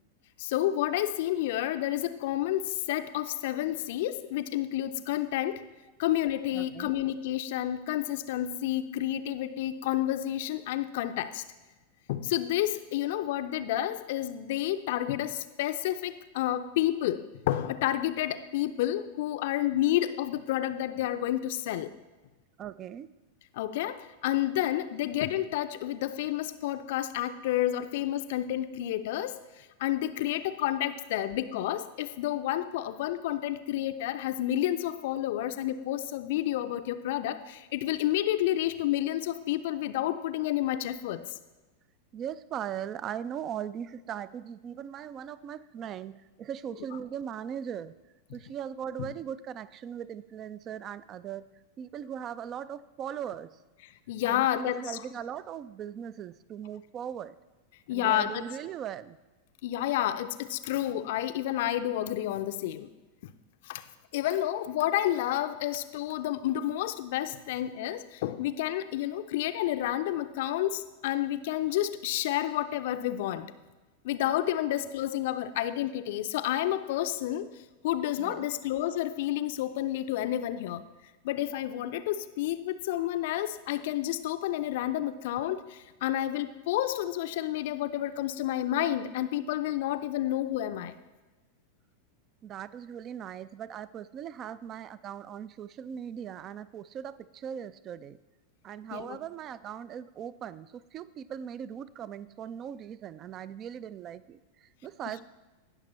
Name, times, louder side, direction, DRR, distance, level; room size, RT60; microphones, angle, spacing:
voice 1, 0.4-5.7 6.0-11.4 12.1-21.9 23.5-41.2 49.0-49.1 54.1-55.0 57.9-58.4 59.6-62.9 63.2-63.3 63.6-63.8 64.1-73.5 74.0-77.5 77.8-80.8 81.2-91.0 98.9-99.2, left 13 dB, 50° left, 11 dB, 0.5 m, -30 dB
voice 2, 6.5-6.9 22.6-23.1 42.1-47.9 48.3-51.4 51.8-53.5 54.3-57.4 57.9-59.2 78.2-78.5 92.4-98.2 98.6-105.2, right 9 dB, 30° right, 18 dB, 0.3 m, -39 dB
18.0 x 6.6 x 3.1 m, 1.2 s
figure-of-eight pair, 90°, 0 cm